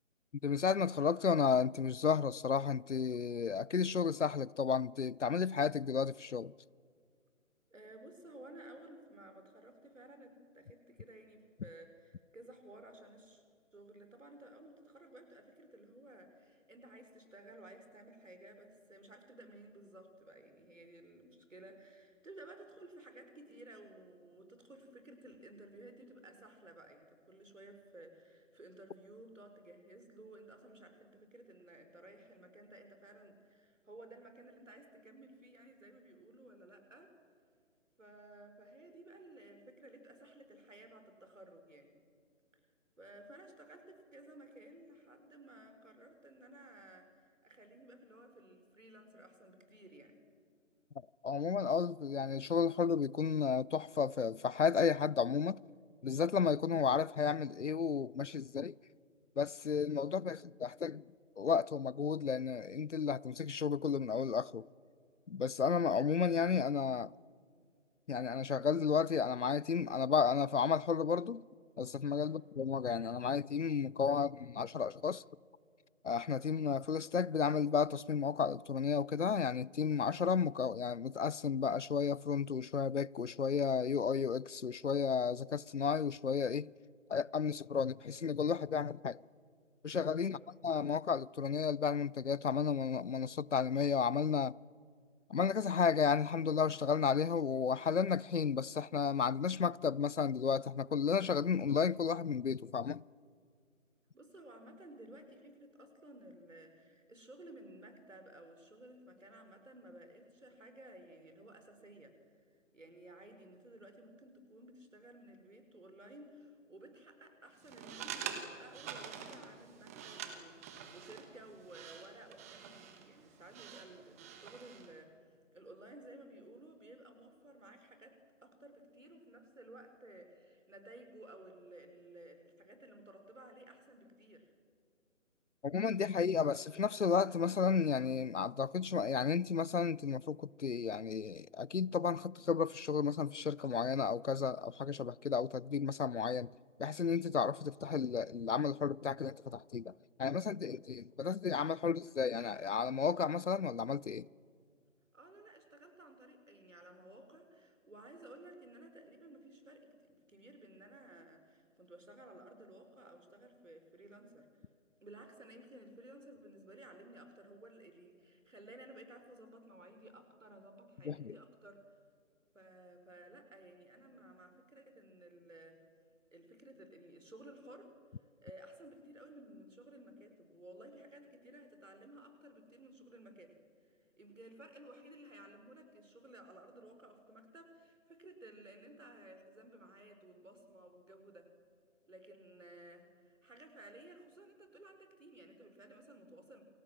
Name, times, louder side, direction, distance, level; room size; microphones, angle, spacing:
voice 1, 0.4-6.5 51.2-55.6 56.0-58.7 59.4-61.0 61.4-64.7 65.3-67.1 68.1-71.4 71.8-75.2 76.0-86.7 87.1-89.2 89.8-94.6 95.3-103.0 135.6-146.5 146.8-149.9 150.2-154.3 171.0-171.4, left 6 dB, 65° left, 0.6 m, -32 dB
voice 2, 7.7-13.4 13.7-37.1 38.0-41.9 43.0-50.2 72.2-72.4 90.2-90.5 104.1-134.5 155.1-164.7 165.0-171.9 172.5-175.8 176.3-177.9 178.4-191.5 192.1-196.6, right 1 dB, 70° right, 5.0 m, -56 dB
sound 1, 117.6-124.9, right 8 dB, 10° right, 1.3 m, -47 dB
29.5 x 22.5 x 7.6 m
figure-of-eight pair, 150°, 39 cm